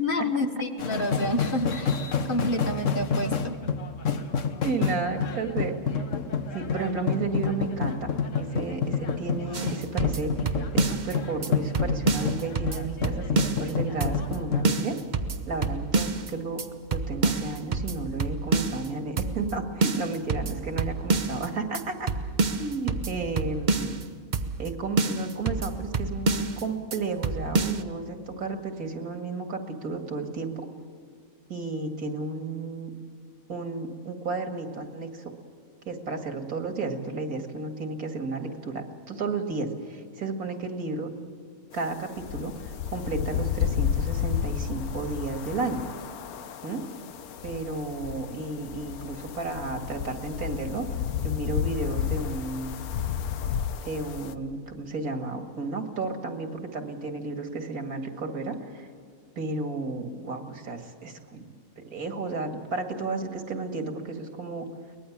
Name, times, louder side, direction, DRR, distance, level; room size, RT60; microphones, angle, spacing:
voice 1, 0.0-2.0 2.3-3.6, left 1 dB, 40° left, 6 dB, 1.4 m, -28 dB
sound 1, 0.8-14.7, left 5 dB, 60° left, 1.5 m, -29 dB
voice 2, 4.6-5.8 6.5-8.1 8.4-10.3 10.7-15.0 15.5-16.6 16.9-22.1 22.6-24.0 24.6-30.7 31.5-32.9 33.5-35.3 35.9-41.1 41.7-45.8 46.6-46.8 47.4-52.8 53.8-58.9 59.4-61.5 61.8-64.7, right 3 dB, 80° right, 5 dB, 2.6 m, -32 dB
sound 2, 9.5-11.1 11.4-11.5 11.7-13.7 14.0-14.4 14.6-16.3 16.6-16.7 16.9-18.9 19.2-19.5 19.8-21.5 21.7-21.8 22.1-24.0 24.3-24.7 25.0-26.6 26.9-27.0 27.2-27.8, right 4 dB, 35° right, 0.9 m, -27 dB
sound 3, 41.7-54.3, left 8 dB, 85° left, 1.3 m, -32 dB
23.5 x 19.5 x 7.4 m, 2.2 s
omnidirectional pair, 1.5 m